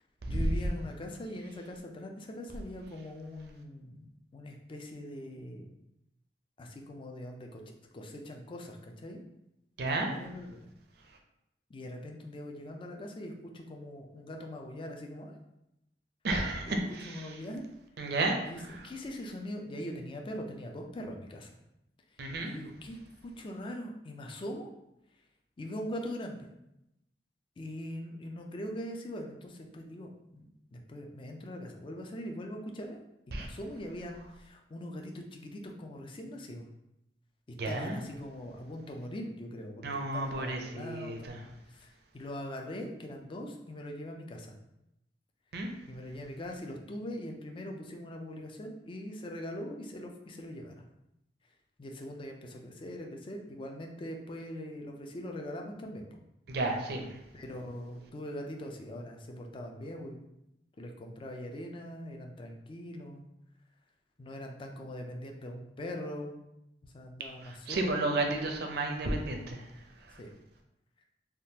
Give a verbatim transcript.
Yo vivía en una casa y en esa casa, atrás de esa casa había como un, una especie de, así como de donde coche- cosechan cosas, ¿cachai? Como bien ¿Ya? aburrido. Y de repente un día voy llegando a la casa y escucho como un gato maullar, así como, "Ah", y escucho maullar. ¿Ya? Y dice, ¿qué es ese sonido? Y ahí yo tenía perros, tenía dos perros en mi casa. Y yo Ujú. digo, ¿qué escucho raro? Y me asomo y veo un gato grande. Y, y no creo que haya sido él. Entonces después digo, después me entro a la casa, vuelvo a salir y vuelvo a escuchar. Y me asomo y habían unos gatitos chiquititos como recién nacidos. Y estaban ¿Ya? así como a punto de morir, yo creo, porque No, estaban abandonados. pobrecito. Estaban... Y los agarré, que eran dos, y me los llevé a mi casa. ¿Mm? Y me los llevé a mi casa y los tuve. Y el primero pusimos una publicación y se regaló y se lo, y se lo llevaron. Y el segundo ya empezó a crecer, a crecer. Igualmente después eh, los vecinos los regalamos también, po. Ya, sí. Pero tuve gatitos y ahora se portaban bien, güey. Tú les comprabas y arena, eran tranquilos, no eran tan como dependientes de un perro, o sea, andaban más Sí, pues los solos. gatitos son más independientes. Sí.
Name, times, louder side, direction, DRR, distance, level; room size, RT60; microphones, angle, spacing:
voice 1, 0.3-5.7 6.6-7.6 7.9-9.2 9.9-10.7 11.7-15.4 16.7-17.6 18.4-21.5 22.4-24.7 25.6-26.5 27.6-33.0 33.3-36.7 37.7-41.4 41.7-44.5 45.9-50.7 51.8-56.2 57.3-60.2 60.8-63.2 64.2-66.4 66.8-68.1 70.2-70.3, left 1 dB, 30° left, 2 dB, 0.4 m, -42 dB
voice 2, 9.8-10.1 16.2-17.2 18.0-18.4 22.2-22.5 33.3-33.5 37.6-38.0 39.8-41.4 45.5-45.7 56.5-57.1 67.4-69.7 70.1-70.2, right 2 dB, 65° right, 3 dB, 0.5 m, -32 dB
3.5 x 2.3 x 2.7 m, 0.86 s
head